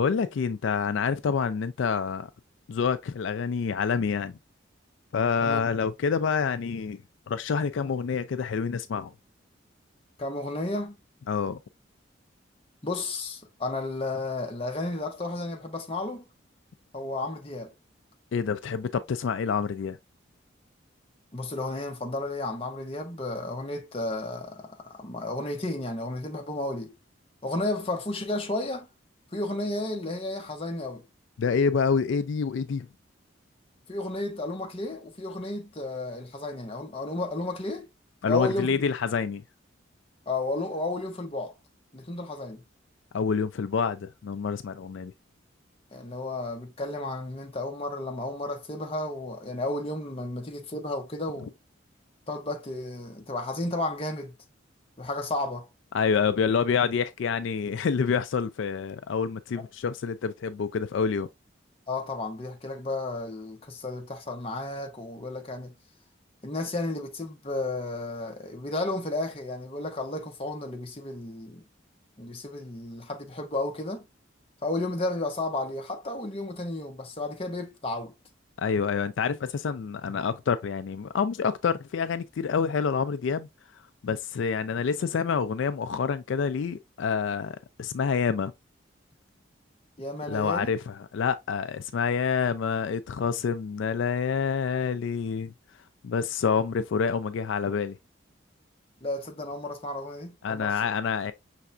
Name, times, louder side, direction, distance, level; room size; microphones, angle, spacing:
voice 1, 0.0-2.3 2.7-4.4 5.1-7.0 7.3-9.1 11.3-11.6 18.3-20.0 31.4-32.9 38.2-39.4 43.1-45.1 55.9-61.3 78.6-83.5 84.0-88.5 90.3-95.5 96.0-98.0 100.4-101.3, left 6 dB, 75° left, 0.3 m, -27 dB
voice 2, 10.2-11.0 12.8-16.2 16.9-17.7 21.3-26.9 27.4-28.9 29.3-31.0 33.9-37.9 38.2-38.8 40.3-41.6 41.9-42.6 45.9-51.5 52.3-54.4 55.0-55.7 61.9-65.7 66.4-71.6 72.2-74.0 74.6-78.1 90.0-90.7 99.0-100.9, left 2 dB, 30° left, 0.8 m, -33 dB
5.8 x 3.4 x 2.5 m
head